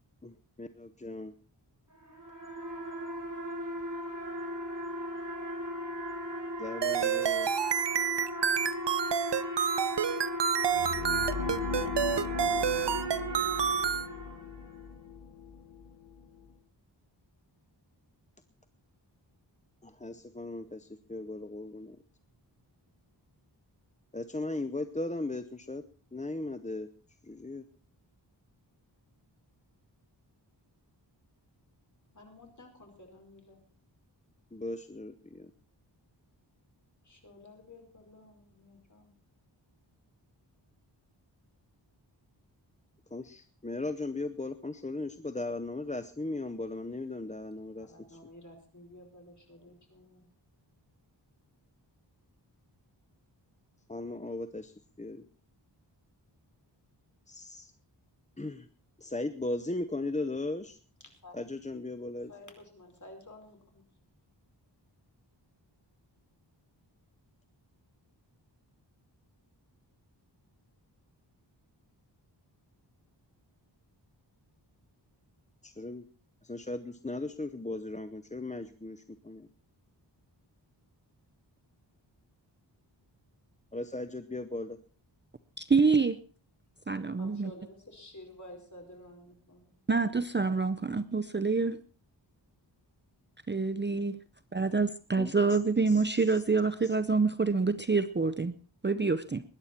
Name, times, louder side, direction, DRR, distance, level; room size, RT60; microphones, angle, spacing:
voice 1, 0.6-1.3 6.6-7.5 19.8-22.0 24.1-25.8 26.1-26.9 27.2-27.6 34.5-35.5 43.1-48.2 53.9-55.2 57.3-57.7 58.4-58.7 59.0-60.8 61.3-62.3 75.6-76.0 76.4-79.5 83.7-84.8 95.2-95.3 95.9-96.0 96.8-96.9, left 2 dB, 15° left, 10 dB, 0.8 m, -37 dB
sound 1, 1.9-14.7, equal, 45° right, 4.2 m, -37 dB
sound 2, 6.8-14.1, right 8 dB, 65° right, 0.8 m, -28 dB
sound 3, 10.6-16.5, left 6 dB, 75° left, 1.0 m, -39 dB
voice 2, 32.1-33.6 37.1-39.1 47.8-50.3 61.2-61.4 62.3-63.8 87.2-89.7, left 1 dB, 40° left, 3 dB, 4.8 m, -52 dB
voice 3, 85.6-86.2 86.9-87.5 89.9-91.8 93.5-94.2 94.5-98.5 98.8-99.4, right 4 dB, 25° right, 11 dB, 0.6 m, -27 dB
21.0 x 10.5 x 4.4 m, 0.39 s
wide cardioid pair, 80°, 45 cm